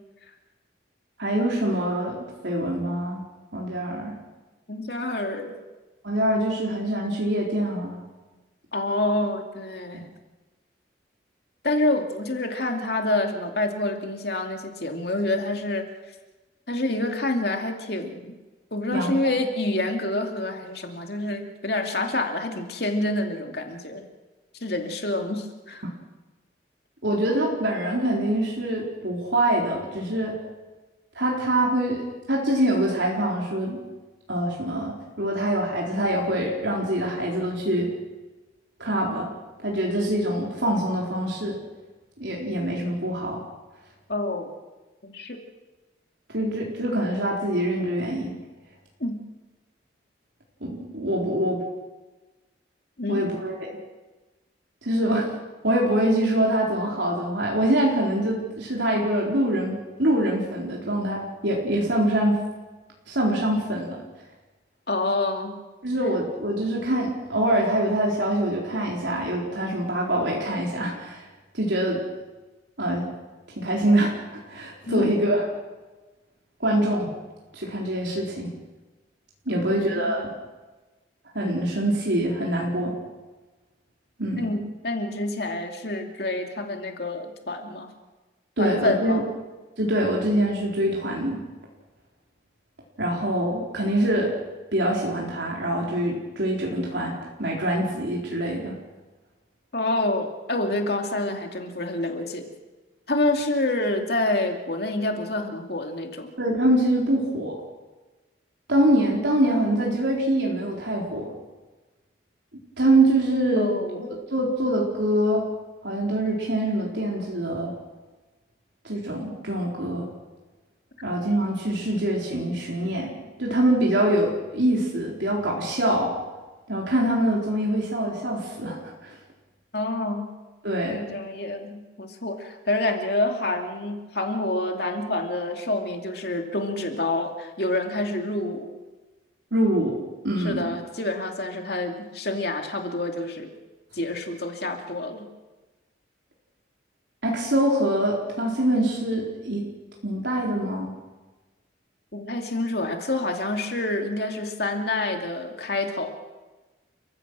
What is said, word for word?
还有什么绯闻吗？王嘉尔，王嘉尔，王嘉尔就是很喜欢去夜店啊。哦，对，但是我就是看他的什么《拜托了冰箱》那些节目，我又觉得他是，他是一个看起来还挺，我不知道是因为语言隔阂还是什么，就是有点傻傻的，还挺天真的那种感觉，是人设吗？我觉得他本人肯定是不坏的，只是他他会他之前有个采访说，呃什么，如果他有孩子，他也会让自己的孩子都去 club，他觉得这是一种放松的方式，也也没什么不好。哦，是，这这这可能是他自己认知原因，嗯我不我我也不嗯，会，就是我我也不会去说他怎么好怎么坏，我现在可能就是他一个路人路人粉的状态，也也算不上算不上粉了。哦，就是我我就是看偶尔他有他的消息我就看一下，有他什么八卦我也看一下，就觉得呃挺开心的，作为一个观众去看这件事情，也不会觉嗯，得很生气很难过。嗯，那你那你之前是追他们那个团吗？团对，我粉吗？之对我之前是追团，然后肯定是比较喜欢他，然后追追整个团买专辑之类的。哦，哎，我对高赛乐还真不是很了解。他们是在国内应该不算很火的那种。对，他们其实不火，当年当年好像在 J Y P 也没有太火，他们就是哦，做做做的歌好像都是偏什么电子的这种这种歌，然后经常去世界巡巡演，就他们比较有意思，比较搞笑，然后看他们的综艺会笑笑死。哦，挺对，专业的，不错。可是感觉韩韩国男团的寿命就是终止到有人开始入伍，入伍，嗯，是的，基本上算是他的生涯差不多就是结束，走下坡了。X O 和 T W C E V E N 是一同代的吗？我不太清楚，X O 好像是应该是三代的开头。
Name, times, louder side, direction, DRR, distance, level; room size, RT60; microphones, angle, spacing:
voice 1, 1.2-2.2 2.4-3.2 3.5-4.1 6.0-8.0 18.9-19.4 27.0-30.3 31.2-33.8 34.3-37.9 38.8-39.3 39.6-41.6 42.2-43.4 46.3-48.3 50.6-51.6 53.1-53.7 54.8-55.3 55.6-62.4 63.1-64.0 65.8-71.2 71.5-72.0 72.8-73.1 73.6-75.4 76.6-77.1 77.5-78.5 79.5-80.3 81.3-82.9 84.2-84.5 88.6-89.2 89.8-91.4 93.0-94.3 94.7-97.1 97.4-98.7 106.4-107.5 108.7-111.3 112.8-113.7 114.0-115.4 115.8-117.7 118.8-120.1 121.0-123.1 123.4-126.1 126.7-129.1 130.6-131.0 139.5-140.0 140.2-140.7 147.2-149.6 150.0-150.9, right 1 dB, 75° right, -2 dB, 4.1 m, -24 dB
voice 2, 4.7-5.6 8.7-10.0 11.6-15.9 16.7-18.3 18.7-24.0 24.6-25.8 44.1-44.5 45.0-45.4 49.0-49.2 53.0-53.3 64.9-65.6 74.9-75.2 79.5-80.1 84.4-87.9 88.6-89.2 99.7-102.5 103.1-106.3 113.6-114.1 129.7-130.3 130.9-138.7 140.4-143.5 143.9-145.2 152.1-156.1, left 2 dB, 55° left, 3 dB, 2.7 m, -27 dB
30.0 x 16.0 x 6.3 m, 1.2 s
head